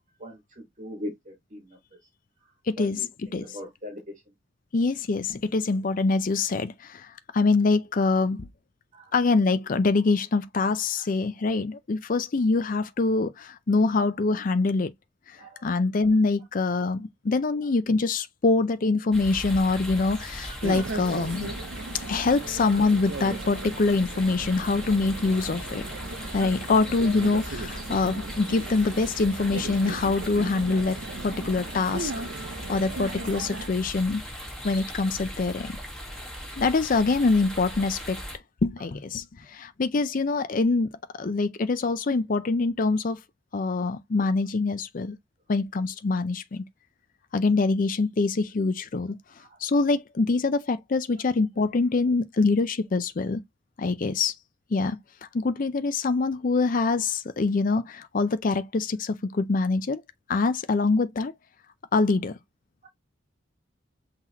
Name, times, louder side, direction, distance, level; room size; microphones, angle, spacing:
voice 1, 0.2-1.8 2.8-3.1 3.4-4.1 8.9-9.1 15.4-15.6 20.7-20.9 26.4-26.5, left 1 dB, 40° right, 1.4 m, -40 dB
voice 2, 2.7-3.4 4.7-8.5 9.1-14.9 15.6-21.5 22.1-25.8 26.3-31.0 31.2-32.1 32.7-34.2 34.6-35.7 36.6-38.2 38.6-39.3 39.5-40.9 41.2-43.2 43.5-45.2 45.5-46.6 47.3-49.2 49.6-53.4 53.8-54.3 54.7-55.0 55.3-60.0 60.3-61.3 61.9-62.4, left 3 dB, 45° left, 0.5 m, -24 dB
sound 1, 19.1-38.4, equal, 5° left, 1.4 m, -38 dB
sound 2, 20.6-33.7, right 3 dB, 60° right, 0.6 m, -37 dB
5.9 x 2.9 x 2.8 m
head